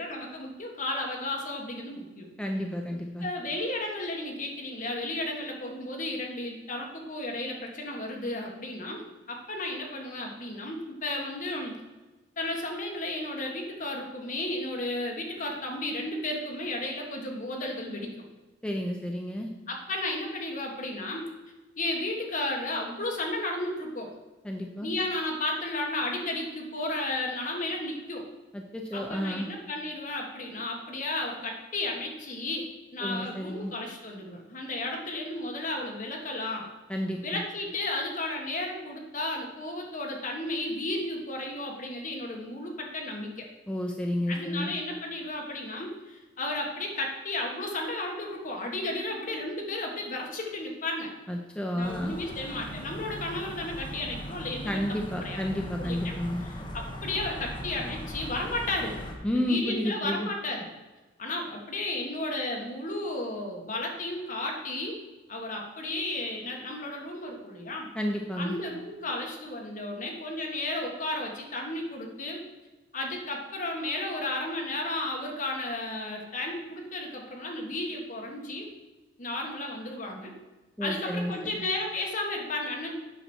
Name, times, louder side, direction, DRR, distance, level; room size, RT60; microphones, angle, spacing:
voice 1, 0.0-2.3 3.2-9.0 9.3-11.8 12.4-18.1 19.7-21.3 21.8-24.1 24.8-28.2 28.9-32.7 32.9-36.7 37.2-43.3 44.3-51.1 51.7-54.8 55.2-55.5 55.8-56.2 56.5-59.0 59.3-60.7 61.2-65.0 65.3-67.9 68.4-72.4 72.9-78.7 79.2-80.3 80.8-82.9, left 2 dB, 45° left, 1 dB, 1.5 m, -33 dB
voice 2, 2.4-3.3 18.6-19.5 24.4-24.9 28.5-29.5 33.0-33.7 36.9-37.4 43.7-44.7 51.3-52.1 54.6-56.4 59.2-60.3 68.0-68.6 80.8-81.3, left 1 dB, 5° left, 1 dB, 0.6 m, -31 dB
sound 1, 51.8-59.1, equal, 25° left, 1.0 m, -39 dB
8.1 x 6.0 x 4.4 m, 1.2 s
head